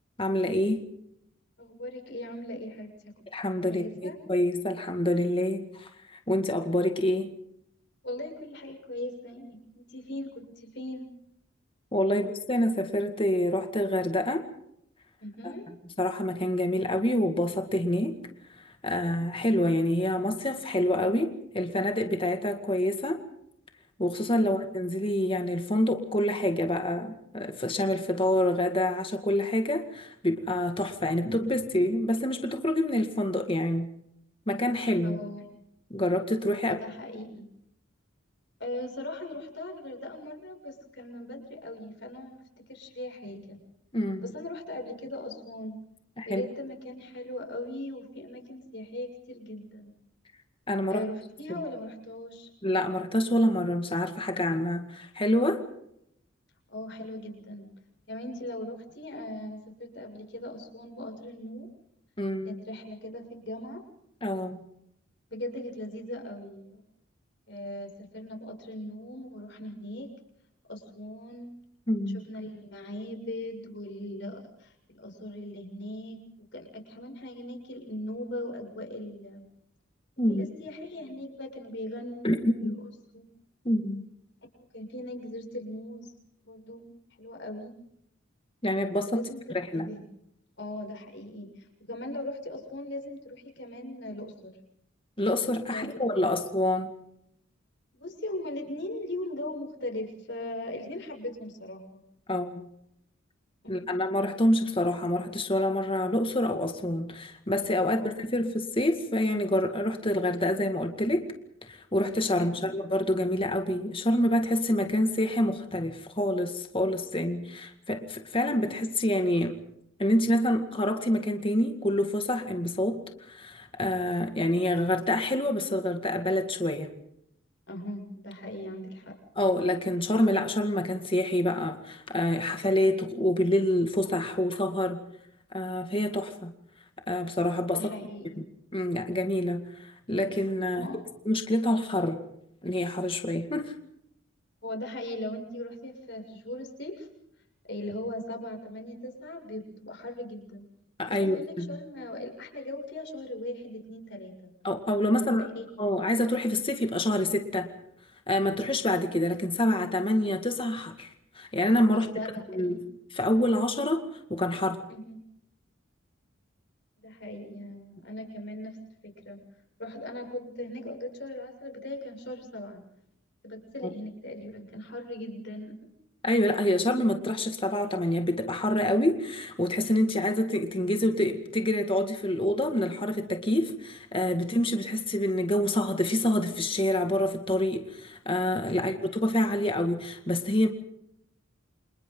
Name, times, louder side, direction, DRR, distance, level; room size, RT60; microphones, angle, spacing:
voice 1, 0.2-0.8 3.3-7.3 11.9-14.4 15.4-15.5 16.0-18.2 18.6-23.2 24.0-33.9 34.5-35.2 35.9-36.8 43.9-44.3 46.2-46.4 50.7-51.0 52.6-55.6 62.2-62.6 64.2-64.6 71.9-72.2 80.2-80.5 82.2-82.8 83.6-84.0 88.6-89.2 89.5-89.9 95.2-96.9 102.3-102.7 103.7-111.2 111.7-119.6 120.0-126.9 129.4-135.0 135.5-136.5 137.1-137.8 138.4-138.5 138.7-140.9 141.3-142.2 142.6-143.8 151.0-151.8 154.6-155.5 155.8-157.7 158.3-162.1 162.5-162.8 163.1-164.0 164.3-164.8 176.2-190.7, left 1 dB, 25° left, 5 dB, 2.1 m, -27 dB
voice 2, 1.6-2.9 3.7-4.2 8.0-11.1 12.1-12.2 15.2-15.7 35.0-35.5 36.7-37.5 38.6-43.6 44.2-45.8 46.2-49.9 50.9-52.5 56.7-57.7 58.1-61.7 62.4-63.8 65.3-66.8 67.5-70.1 70.7-71.5 72.1-76.2 76.5-79.5 80.2-82.9 83.1-83.3 84.5-86.1 86.4-87.8 89.1-90.0 90.6-94.6 95.7-95.9 97.9-102.0 103.6-104.0 107.9-108.1 112.3-112.6 127.7-129.2 137.7-138.4 140.7-141.0 144.6-147.1 147.7-150.7 151.2-154.5 155.1-155.6 161.9-162.3 162.6-162.8 164.9-165.2 167.0-169.4 169.8-172.8 173.4-175.8 188.7-188.9, left 1 dB, 60° left, 2 dB, 6.7 m, -39 dB
29.5 x 27.5 x 3.9 m, 0.75 s
head